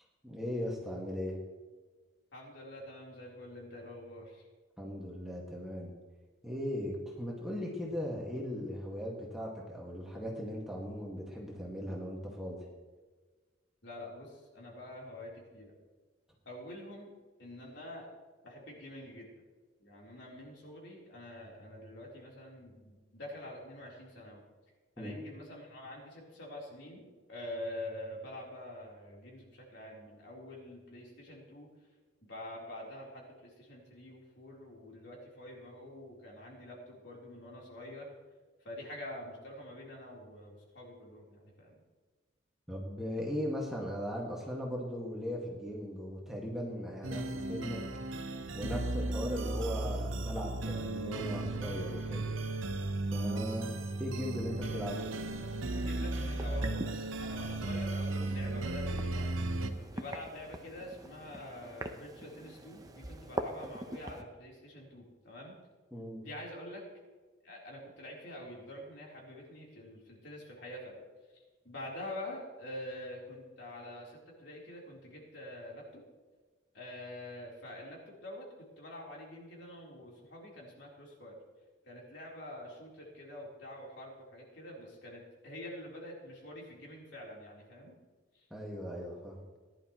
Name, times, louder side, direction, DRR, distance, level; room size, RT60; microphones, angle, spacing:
voice 1, 0.2-1.4 4.8-5.9 6.4-12.6 25.0-25.2 42.7-47.8 48.5-52.3 53.1-53.7 54.0-55.0 65.9-66.3 88.5-89.6, equal, ahead, -4 dB, 1.9 m, -38 dB
voice 2, 2.3-4.5 13.8-15.8 16.4-17.1 17.4-18.1 18.4-19.3 19.8-24.4 25.0-31.7 32.2-38.2 38.6-41.8 53.3-53.5 55.7-59.3 59.8-65.5 66.2-66.8 67.4-71.0 71.3-76.0 76.7-81.4 81.8-87.9 88.3-88.5, left 1 dB, 60° left, -3 dB, 3.9 m, -46 dB
sound 1, 47.0-59.7, right 2 dB, 85° right, 1.1 m, -35 dB
sound 2, 54.9-64.2, right 1 dB, 20° right, 0.7 m, -45 dB
19.5 x 11.5 x 3.2 m, 1.3 s
head